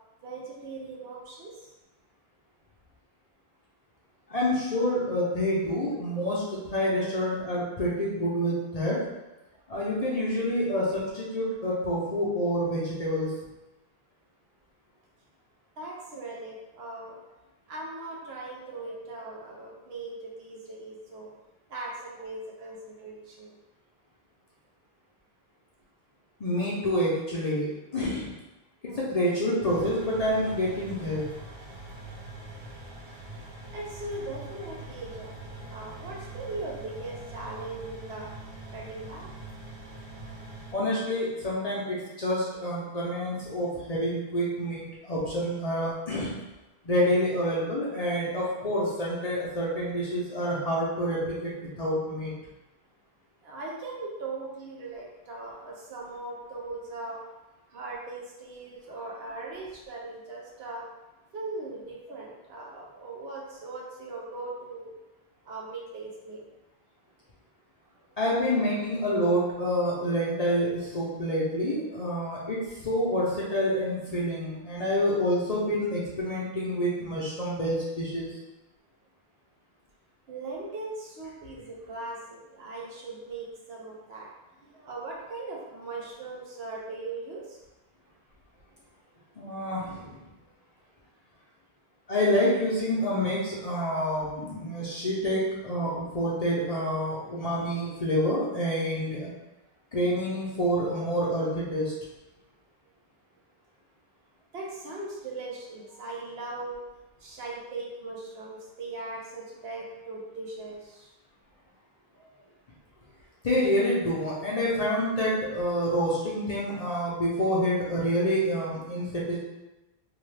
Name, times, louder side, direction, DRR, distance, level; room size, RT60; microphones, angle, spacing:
voice 1, 0.2-1.5 15.8-17.1 17.7-21.3 21.7-23.5 28.9-29.0 32.5-32.6 33.7-38.3 38.7-39.3 53.4-57.2 57.7-60.8 61.3-64.9 65.4-66.4 74.5-74.6 80.3-84.3 84.6-87.6 97.5-97.7 104.5-106.8 107.2-111.1 112.2-112.4, right 2 dB, 75° right, -3 dB, 0.9 m, -39 dB
voice 2, 4.3-9.0 9.7-13.3 26.4-27.7 27.9-28.3 28.9-31.3 40.7-46.3 46.8-52.3 68.2-78.3 89.4-90.2 92.1-99.3 99.9-101.9 113.4-119.4, equal, 45° left, -6 dB, 0.6 m, -27 dB
Machine engine running - Boiler firing up, 29.6-40.7, right 2 dB, 45° right, 0.4 m, -43 dB
2.8 x 2.3 x 3.1 m, 1.0 s
omnidirectional pair, 1.1 m